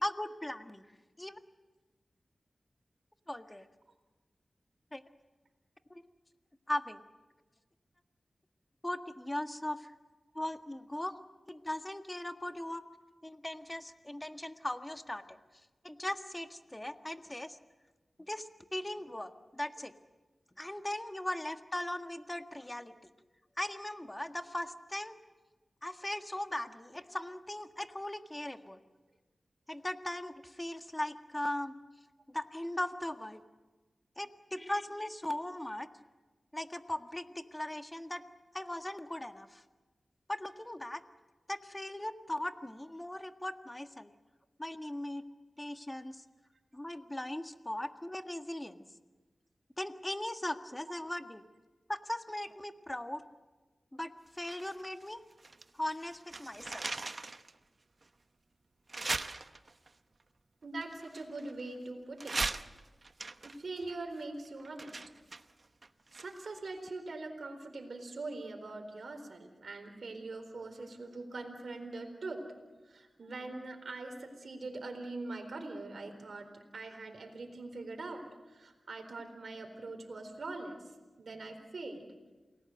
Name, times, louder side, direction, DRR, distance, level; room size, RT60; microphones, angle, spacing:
voice 1, 0.0-0.8 1.2-1.4 3.3-3.6 4.9-5.0 5.9-6.0 6.7-7.0 8.8-9.9 10.3-11.1 11.5-12.8 13.2-15.4 15.8-17.6 18.2-19.9 20.6-22.9 23.6-25.2 25.8-28.8 29.7-31.7 32.3-33.4 34.2-35.9 36.5-38.2 38.5-39.6 40.3-41.0 41.5-44.1 44.6-45.2 45.6-46.2 46.7-48.8 49.8-51.4 51.9-53.2 53.9-55.2 55.7-56.9, left 1 dB, 20° left, 7 dB, 1.7 m, -38 dB
Jimmy's foley throw paper, 54.4-55.7 56.0-57.5 58.0-58.1 58.9-59.9 60.8-61.8 62.2-66.6 66.9-67.0, right 3 dB, 50° right, 1.0 m, -39 dB
voice 2, 60.6-62.3 63.4-65.0 66.1-72.4 72.9-78.2 78.5-80.8 81.2-82.1, right 2 dB, 75° right, 5 dB, 4.1 m, -42 dB
29.0 x 19.5 x 8.0 m, 1.2 s
cardioid pair, 55°, 0 cm